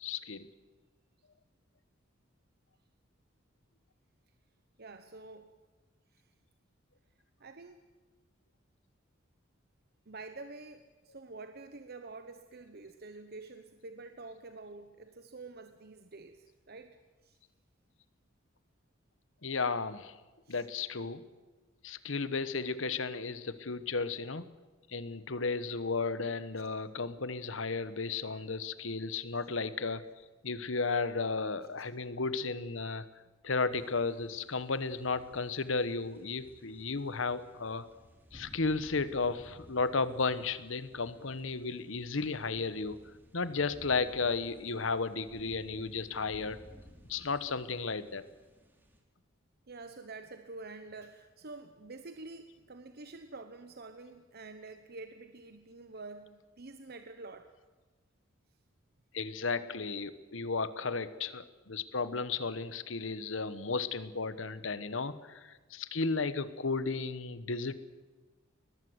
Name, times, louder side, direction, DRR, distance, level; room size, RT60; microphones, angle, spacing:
voice 1, 0.0-0.5 19.4-20.1 20.5-21.2 21.8-24.5 24.9-30.1 30.4-33.0 33.4-37.9 38.3-43.0 43.3-46.6 47.1-48.2 59.1-67.7, left 4 dB, 75° left, 14 dB, 1.1 m, -34 dB
voice 2, 4.8-5.5 6.1-6.2 7.4-7.8 10.1-17.0 17.2-17.4 20.4-20.7 49.7-57.5, right 3 dB, 55° right, 8 dB, 1.0 m, -48 dB
sound 1, 33.7-49.0, equal, 10° right, 3.2 m, -57 dB
21.5 x 20.0 x 8.0 m, 1.2 s
head